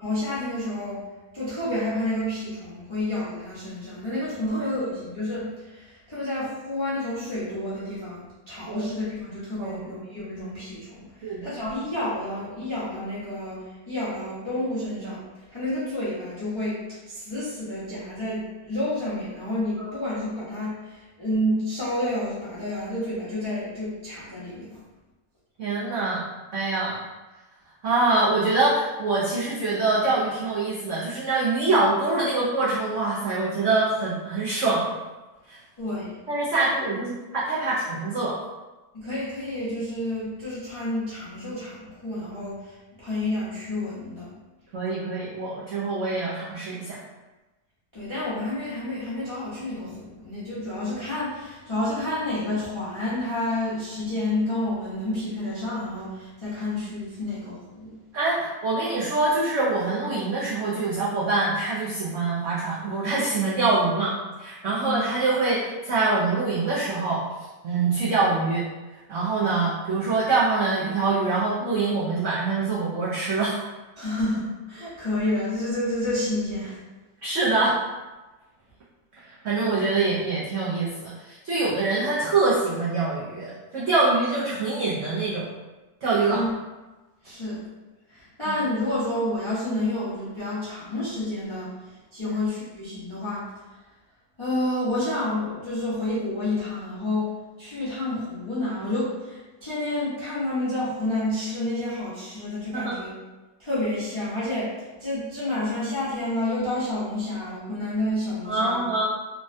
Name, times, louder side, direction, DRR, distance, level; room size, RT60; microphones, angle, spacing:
voice 1, 0.0-1.0 1.3-24.8 35.8-36.1 36.5-36.6 38.9-44.3 47.9-57.9 64.8-65.0 74.0-76.8 86.3-86.5 87.2-87.7 88.1-93.5 94.4-97.3 97.6-103.1 103.6-108.8, left 1 dB, 40° left, -11 dB, 0.4 m, -29 dB
voice 2, 25.6-26.3 26.5-27.0 27.8-34.9 35.5-35.6 36.3-38.4 44.7-47.0 58.1-67.2 67.6-68.7 69.1-73.6 74.8-74.9 77.2-77.8 79.4-85.5 86.0-86.4 88.5-88.6 92.2-92.3 102.7-103.0 108.4-109.0, right 3 dB, 90° right, -8 dB, 0.6 m, -24 dB
3.4 x 2.1 x 2.6 m, 1.1 s
omnidirectional pair, 2.0 m